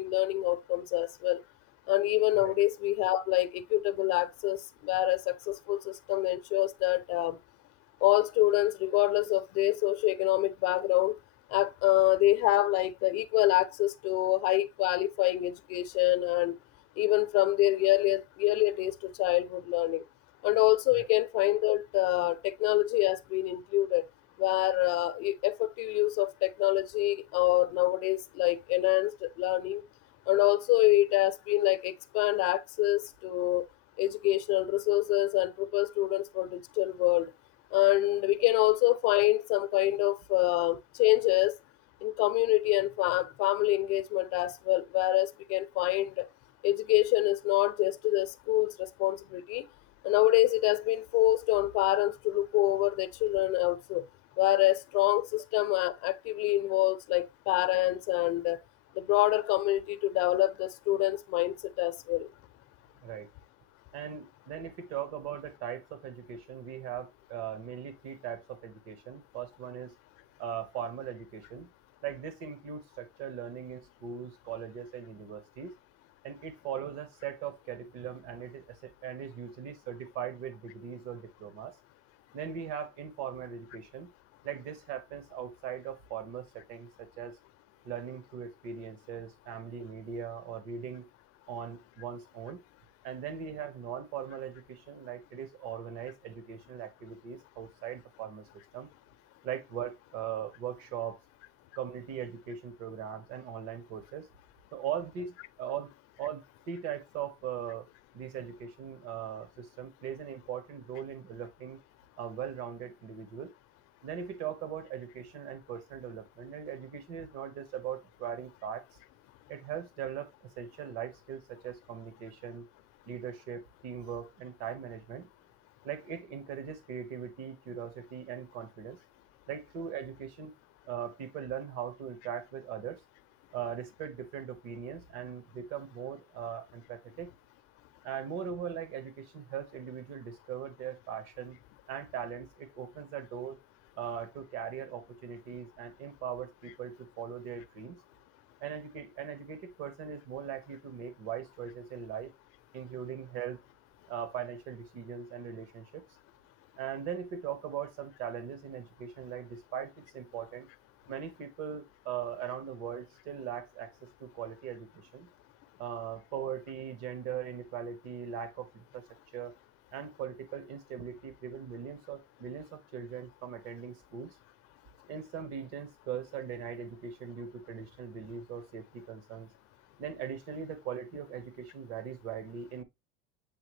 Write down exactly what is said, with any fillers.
learning outcomes as well. And even nowadays we have like equitable access where a successful system ensures that uh, all students regardless of their socio-economic background ac- uh, they have like uh, equal access to high qualifying education, and even from their earlier earlier days to childhood learning. And also we can find that uh, technology has been included where uh, e- effective use of technology or nowadays like enhanced learning. And also it has been like expand access to educational resources and prepare students for digital world. And we can also find some kind of uh, changes in community and fam- family engagement as well, whereas we can find education is not just the school's responsibility. Nowadays it has been forced on parents to look over their children also, whereas strong system uh, actively involves like parents and uh, the broader community to develop the students mindset as well. Right. And then, if we talk about the types of education, we have uh, mainly three types of education. First one is uh, formal education. Like this includes structured learning in schools, colleges, and universities, and it follows a set of curriculum and it is assi- and is usually certified with degrees or diplomas. Then we have informal education. Like this happens outside of formal settings, such as learning through experiences, family media, or reading on one's own. And then we have non-formal education, like it is organized educational activities outside the formal system, like work uh, workshops, community education programs, and online courses. So all these all all three types of uh, these education uh, system plays an important role in developing a well-rounded individual. Then, if we talk about education and personal development, and education is not just about acquiring facts, it helps develop essential life skills such as communication, leadership, teamwork, and time management. Like it encourages creativity, curiosity, and confidence. Like through education, uh, people learn how to interact with others, uh, respect different opinions, and become more uh, empathetic. And moreover, like education helps individuals discover their passion and talents. It opens the door uh, to career opportunities and empowers people to follow their dreams. An, educate, an educated person is more likely to make wise choices in life, including health, uh, financial decisions, and relationships. And then, if we talk about some challenges in education, like despite its importance, many people uh, around the world still lacks access to quality education. Uh, poverty, gender inequality, lack of infrastructure, and political instability prevent millions of millions of children from attending schools. In some regions, girls are denied education due to traditional beliefs or safety concerns. Then, additionally, the quality of education varies widely in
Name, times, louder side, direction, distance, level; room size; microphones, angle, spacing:
voice 1, 0.0-1.4 1.9-4.6 4.8-7.4 8.0-11.1 11.5-16.5 17.0-20.0 20.4-24.0 24.4-29.8 30.3-33.6 34.0-37.3 37.7-41.5 42.0-46.3 46.6-49.7 50.0-54.0 54.4-58.6 59.0-62.3, left 16 dB, 50° left, 0.7 m, -26 dB
voice 2, 63.9-69.9 70.4-71.7 72.0-75.7 76.2-81.8 82.3-84.1 84.4-87.4 87.8-91.1 91.5-92.6 93.0-98.9 99.4-101.2 101.7-104.3 104.7-105.9 106.2-107.9 108.1-111.8 112.2-113.5 114.0-118.8 119.5-122.6 123.1-125.3 125.8-129.0 129.5-130.5 130.9-133.0 133.5-137.3 138.0-141.6 141.9-143.6 143.9-148.0 148.6-152.3 152.7-153.6 154.1-156.0 156.8-160.7 161.1-163.9 164.2-165.3 165.8-169.0 169.3-169.5 169.9-174.4 175.1-179.5 180.0-182.8, right 8 dB, 60° right, 1.7 m, -40 dB
8.2 x 3.5 x 3.3 m
supercardioid pair, 135°, 29 cm